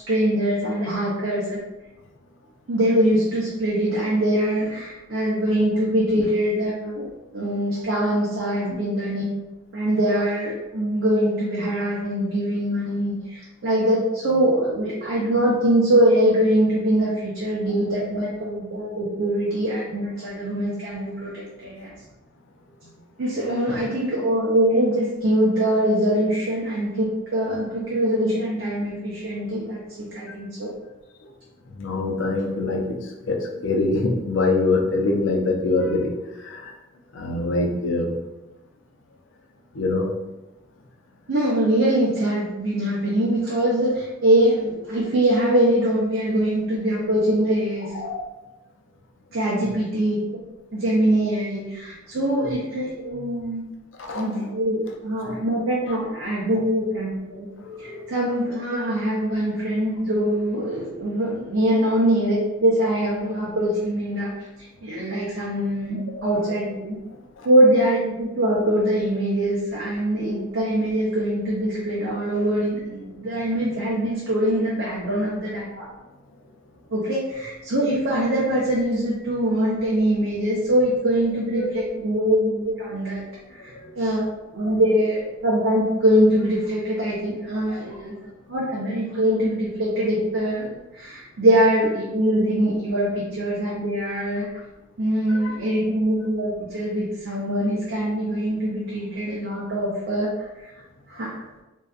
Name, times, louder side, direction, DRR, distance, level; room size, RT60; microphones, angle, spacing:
voice 1, 0.1-1.6 2.7-9.3 9.7-21.9 23.2-30.7 41.3-47.9 49.3-50.4 50.7-53.6 54.1-57.5 57.8-64.3 64.8-67.0 67.4-75.8 76.9-83.2 83.5-84.3 84.5-88.1 88.5-94.5 95.0-100.5 101.1-101.3, right 1 dB, 75° right, -6 dB, 0.6 m, -23 dB
voice 2, 17.8-18.2 22.8-22.9 23.7-23.8 31.8-36.7 37.1-38.2 39.7-40.1 47.9-48.3 52.4-52.5 54.0-54.3 55.2-55.3 57.5-58.1 65.9-66.4 67.4-67.5 81.6-81.9 83.6-84.0 84.6-84.7 87.7-87.9 95.3-95.6, left 2 dB, 75° left, 0 dB, 0.5 m, -25 dB
2.6 x 2.2 x 2.3 m, 1.0 s
head